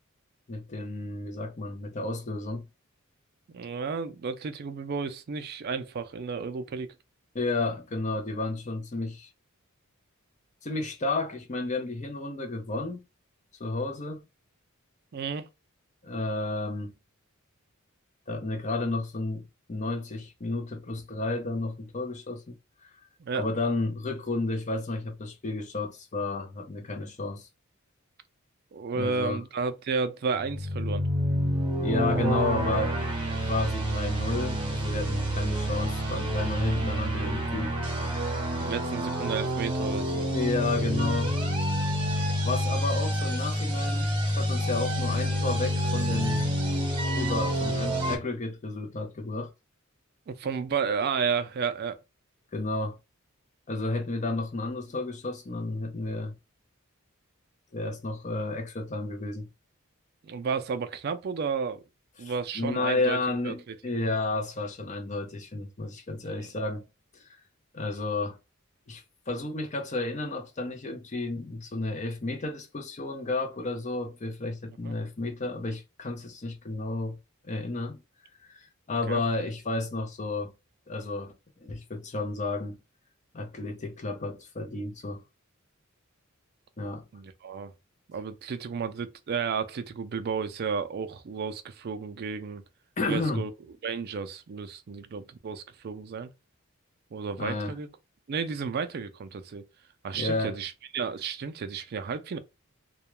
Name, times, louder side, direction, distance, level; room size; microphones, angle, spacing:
voice 1, 0.5-2.7 7.3-9.3 10.6-13.0 13.6-14.3 16.0-16.9 18.3-22.6 23.3-27.5 28.9-29.4 31.8-33.0 33.4-37.7 40.3-41.4 42.4-46.5 47.1-49.5 52.5-53.0 53.7-56.3 57.7-59.5 62.2-66.9 67.1-67.2 67.7-68.4 68.9-77.2 77.4-78.0 78.5-80.5 80.9-81.4 81.6-82.8 83.3-85.2 86.8-87.0 93.0-93.5 97.4-97.8 100.1-100.6, left 2 dB, 35° left, 0.5 m, -32 dB
voice 2, 3.5-6.9 15.1-15.5 23.2-23.4 28.7-31.0 38.5-40.3 50.3-52.0 60.2-61.8 62.2-63.7 74.9-75.0 79.1-79.2 87.1-87.7 88.1-92.6 93.1-93.5 93.8-96.3 97.1-97.9 98.3-99.7 100.0-102.4, right 5 dB, 45° right, 0.4 m, -32 dB
sound 1, 30.3-48.2, equal, 25° right, 0.8 m, -28 dB
2.3 x 2.1 x 3.0 m
head